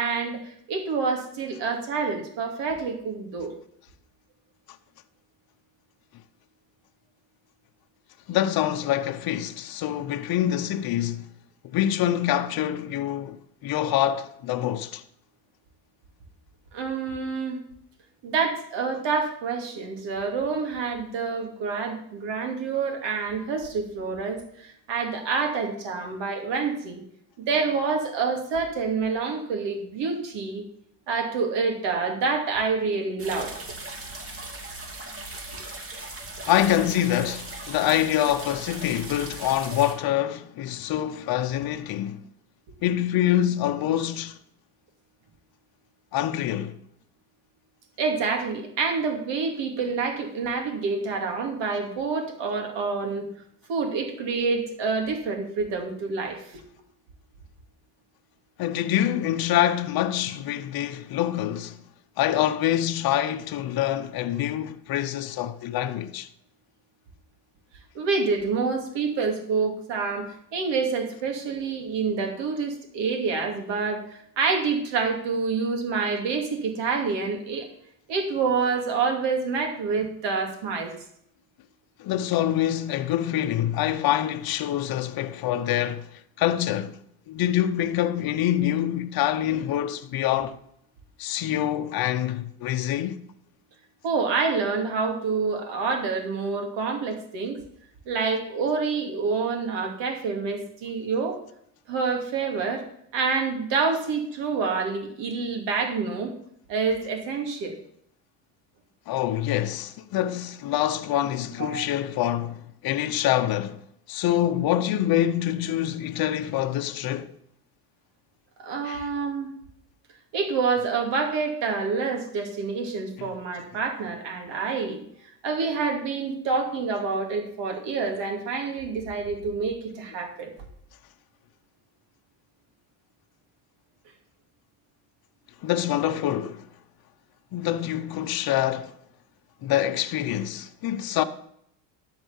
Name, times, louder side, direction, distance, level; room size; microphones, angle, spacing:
voice 1, 0.0-3.5 16.7-17.6 18.2-27.0 27.4-30.6 31.1-33.6 48.0-53.3 53.7-56.6 67.9-77.7 78.1-80.9 94.0-97.6 98.1-101.4 101.9-102.8 103.1-106.3 106.7-107.8 111.6-111.9 118.6-119.5 120.3-125.0 125.4-130.5, right 4 dB, 65° right, 2.6 m, -27 dB
voice 2, 8.3-11.3 11.6-13.4 13.6-15.0 36.4-42.2 42.8-44.4 46.1-46.8 58.6-61.8 62.2-66.3 82.0-87.0 87.3-90.6 91.2-93.2 109.1-113.8 114.1-117.3 118.8-119.1 123.2-123.3 135.6-136.6 137.5-138.9 139.6-141.2, left 12 dB, 50° left, 0.9 m, -25 dB
sound 1, 33.2-39.9, right 2 dB, 30° right, 2.6 m, -38 dB
12.5 x 5.0 x 7.2 m
supercardioid pair, 95°, 47 cm